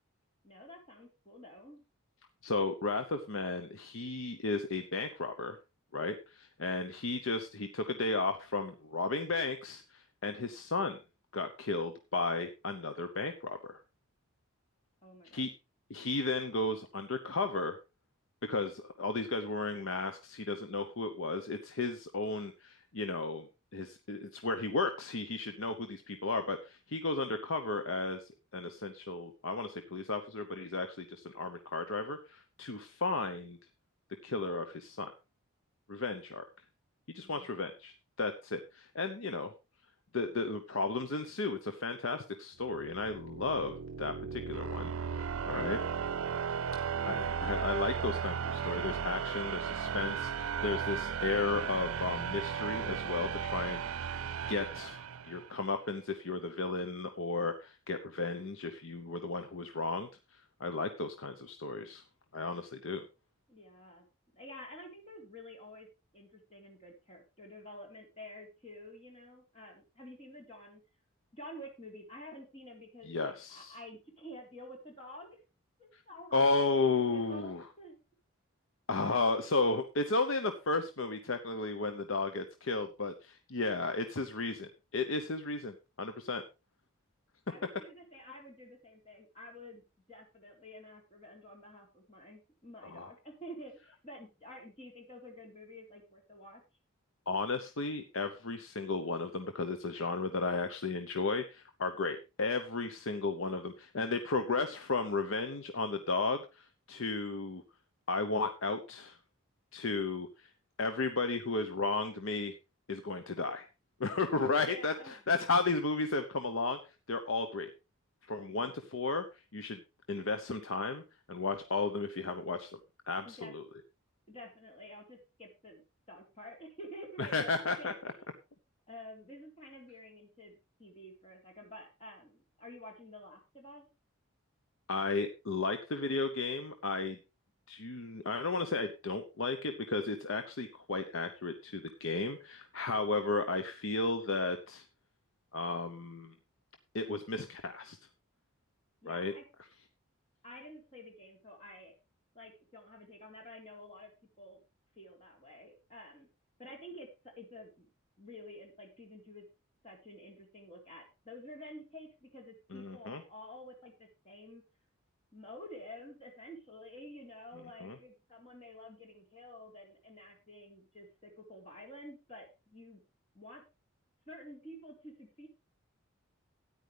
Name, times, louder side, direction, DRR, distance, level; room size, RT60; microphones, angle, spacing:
voice 1, 0.4-1.8 15.0-15.4 37.1-37.8 49.2-49.7 63.5-64.1 64.3-65.9 66.1-70.8 71.3-75.4 75.8-76.5 76.9-78.0 79.0-79.3 87.5-89.8 90.1-96.6 114.6-115.4 118.5-118.9 123.2-123.6 124.3-125.8 126.1-128.2 128.9-133.9 149.0-149.4 150.4-151.9 152.3-154.1 154.4-154.6 155.0-156.3 156.6-157.1 157.4-157.9 158.2-159.4 159.8-164.6 165.3-173.0 173.3-173.6 174.3-175.5, left 1 dB, 30° left, 0 dB, 4.1 m, -50 dB
voice 2, 2.4-5.6 5.9-11.0 11.3-13.8 15.3-15.5 15.9-17.8 18.4-23.5 23.7-33.6 34.2-35.1 35.9-36.4 37.1-39.5 40.1-45.8 47.1-54.1 54.5-62.0 62.3-63.1 73.1-73.7 75.9-76.0 76.3-77.6 78.9-86.4 92.9-93.1 97.3-107.6 108.1-109.2 109.7-110.5 110.8-112.5 112.9-113.7 114.0-116.8 117.1-117.7 118.3-119.8 120.1-121.0 121.3-122.7 123.1-123.6 127.2-127.9 134.9-137.2 137.7-144.8 145.5-146.3 146.9-148.0 149.0-149.3 162.7-163.2 167.8-168.0, left 3 dB, 70° left, 8 dB, 0.9 m, -34 dB
sound 1, 42.7-55.6, right 7 dB, 85° right, 0.5 m, -36 dB
13.5 x 9.9 x 3.4 m, 0.28 s
head